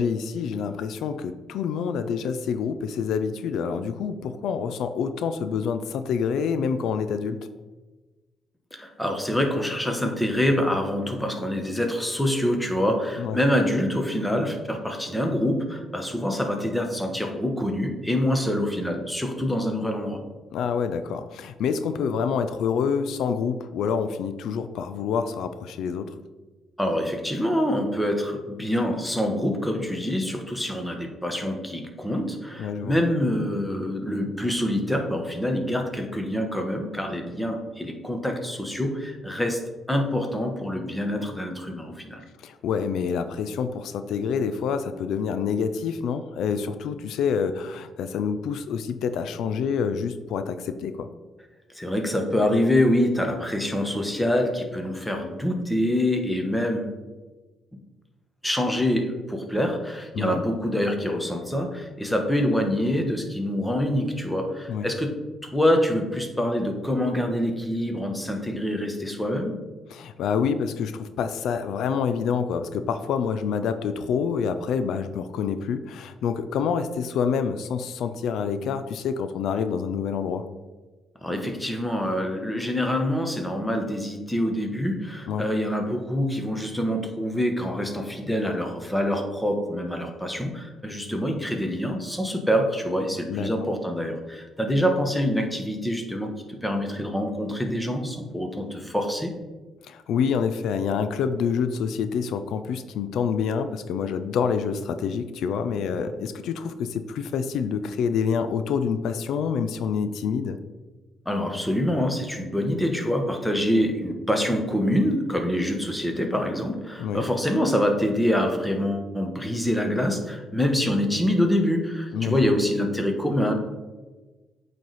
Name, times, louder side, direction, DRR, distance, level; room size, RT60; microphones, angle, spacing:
voice 1, 0.0-7.4 13.2-13.4 20.5-26.1 32.6-32.9 42.4-51.1 60.1-60.4 64.7-64.9 69.9-80.4 85.3-85.5 93.3-93.5 99.8-110.6 117.0-117.2 122.1-122.5, left 6 dB, 80° left, 10 dB, 0.3 m, -27 dB
voice 2, 8.7-20.2 26.8-39.6 39.9-42.2 51.7-56.9 58.4-65.2 65.5-69.5 81.2-99.3 111.2-123.5, left 1 dB, 5° left, 3 dB, 1.1 m, -25 dB
8.4 x 3.3 x 4.0 m, 1.2 s
cardioid pair, 90°, 0 cm